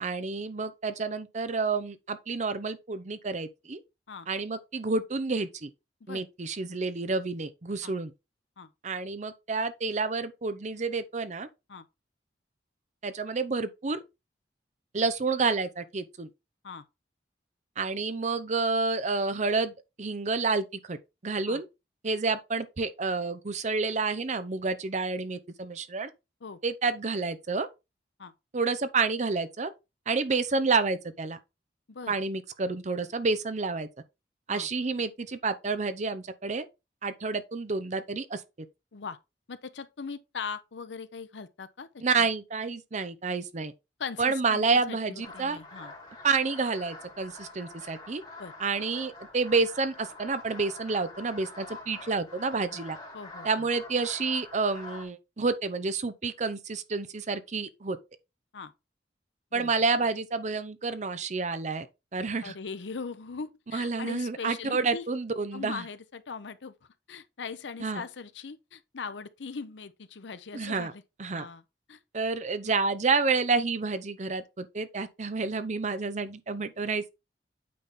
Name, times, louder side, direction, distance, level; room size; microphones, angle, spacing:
voice 1, 0.0-3.8 4.3-5.7 6.1-8.1 8.8-11.5 13.0-14.0 14.9-16.3 17.8-19.7 20.0-21.6 22.0-26.1 26.6-27.7 28.5-29.7 30.1-31.4 32.1-33.9 34.5-36.7 37.0-38.4 42.0-43.7 44.2-45.6 46.2-48.2 48.6-53.0 53.4-58.0 59.5-61.9 62.1-62.5 63.7-65.9 67.8-68.0 70.5-70.9 71.2-71.5 72.1-77.1, right 4 dB, 40° right, 0.7 m, -29 dB
voice 2, 39.5-42.3 44.0-45.9 48.4-48.5 53.1-53.7 58.5-58.7 59.5-59.7 62.4-65.0 65.5-66.7 67.1-71.0 71.3-71.6 71.9-72.0, left 5 dB, 85° left, 0.7 m, -40 dB
sound 1, 45.2-55.0, left 2 dB, 25° left, 2.8 m, -46 dB
8.6 x 4.2 x 3.7 m
head